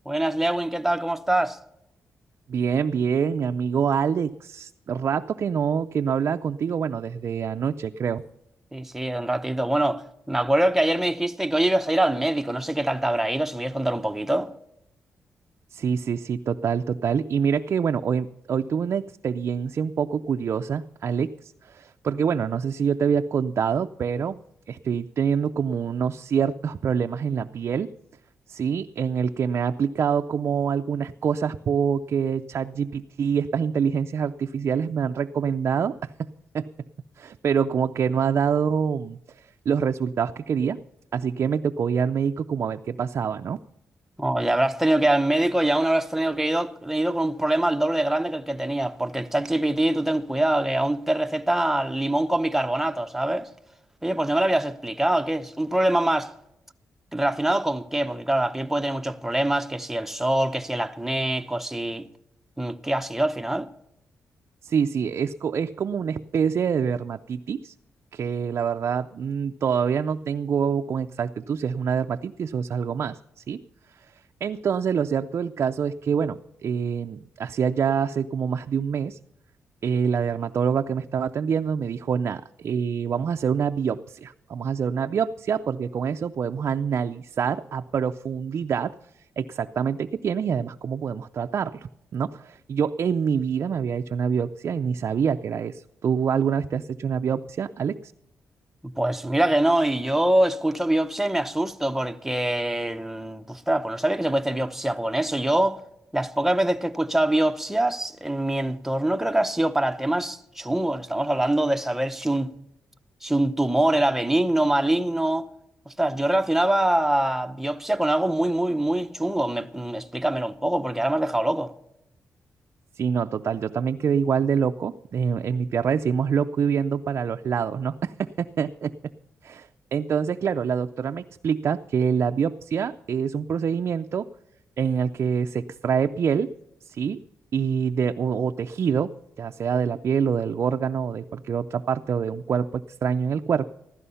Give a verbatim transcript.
Buenas, Lewin, ¿qué tal? ¿Cómo estás? Bien, bien, mi amigo Alex. Rato que no, que no hablaba contigo, bueno, desde anoche, creo. Sí, sí, un ratito. Bueno, me acuerdo que ayer me dijiste que hoy ibas a ir al médico. No sé qué tal te habrá ido, si me quieres contar un poquito. Sí, sí, sí, total, total. Y mira que, bueno, hoy, hoy tuve una experiencia un poco curiosa, Alex, porque, bueno, no sé si yo te había contado, pero estoy teniendo como unos ciertos problemas en la piel, ¿sí? En el que me ha aplicado como algunas cosas porque ChatGPT, estas inteligencias artificiales me han recomendado, pero como que no ha dado los resultados que quería, así que me tocó ir al médico como a ver qué pasaba, ¿no? O ya habrás tenido que ir al médico y aún habrás tenido que ir ido con un problema al doble de grande que el que tenías. Porque el ChatGPT, tú ten cuidado, que aún te receta limón con bicarbonato, ¿sabes? Oye, pues no me lo habías explicado. ¿Qué es? ¿Un problema más relacionado con qué? Porque claro, la piel puede tener muchos problemas, que si el sol, que si el acné, que si... mm, ¿Qué ha sido al final? Sí, sí, es, co- es como una especie de dermatitis que la verdad mm, todavía no tengo con exactitud si es una dermatitis o es algo más, ¿sí? Entonces, lo cierto del caso es que, bueno, eh, hacía ya hace como más de un mes, eh, la dermatóloga que me estaba atendiendo me dijo, nada, eh, vamos a hacer una biopsia. Vamos a hacer una biopsia porque con eso podemos analizar a profundidad exactamente qué tienes y además cómo podemos tratarlo, ¿no? Y yo en mi vida me había hecho una biopsia y ni sabía que era eso. ¿Tú alguna vez te has hecho una biopsia, Alex? Pues mira que no, y yo escucho biopsia y me asusto porque, mm, ostras, pues no sabía que se puede hacer biopsia con eso. Yo, las pocas veces que he escuchado biopsias en mi entorno creo que ha sido para temas chungos. Estamos hablando de saber si un, si un tumor era benigno, maligno. Ostras, yo relacionaba biopsia con algo muy, muy, muy chungo. Me, mm, explícamelo un poco porque ahora me has dejado loco. Sí, no, total. Yo también quedé igual de loco. Eh, en mi tierra decimos loco y viendo para los lados, ¿no? Entonces, claro, la doctora me explica que la biopsia es un procedimiento en el que se extrae piel, ¿sí? Y de, o, o tejido, ya sea de la piel o del órgano o de cualquier otra parte o de un cuerpo extraño en el cuerpo.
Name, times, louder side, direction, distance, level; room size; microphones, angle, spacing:
voice 1, 0.1-1.6 8.7-14.5 44.2-53.5 54.0-56.3 57.1-62.0 62.6-63.7 98.8-105.8 106.1-112.5 113.2-115.5 115.9-121.7, right 1 dB, 5° right, 0.8 m, -24 dB
voice 2, 2.5-8.2 15.7-24.4 24.7-27.9 28.5-36.3 36.5-36.7 37.2-40.8 41.1-43.6 64.6-67.7 68.1-73.2 73.5-73.6 74.4-79.2 79.8-88.9 89.4-98.1 123.0-128.9 129.4-134.3 134.8-136.5 136.9-137.2 137.5-139.1 139.4-143.7, right 7 dB, 60° right, 0.4 m, -26 dB
15.5 x 12.5 x 5.6 m
cardioid pair, 90°, 5 cm